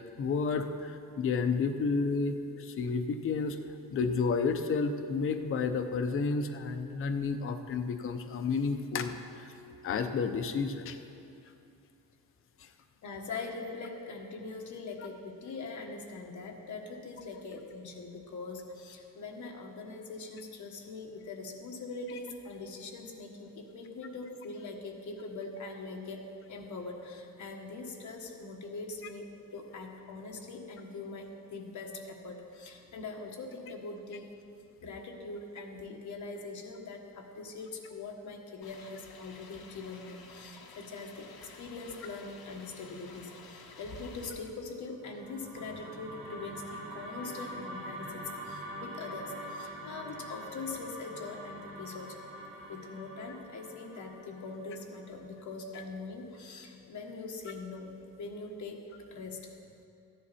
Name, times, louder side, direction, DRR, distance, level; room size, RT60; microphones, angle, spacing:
voice 1, 0.2-3.6 3.9-9.5 9.8-11.0 12.6-12.7, left 4 dB, 35° left, 7 dB, 0.6 m, -31 dB
voice 2, 13.0-26.2 26.5-34.3 34.8-52.2 52.7-58.8 59.1-59.5, left 3 dB, 55° left, 1 dB, 1.4 m, -42 dB
sound 1, 38.6-44.3, left 3 dB, 90° left, 1.7 m, -51 dB
sound 2, 45.0-55.3, right 1 dB, 60° right, 2.9 m, -44 dB
14.0 x 10.0 x 4.2 m, 2.6 s
wide cardioid pair, 175°, 35 cm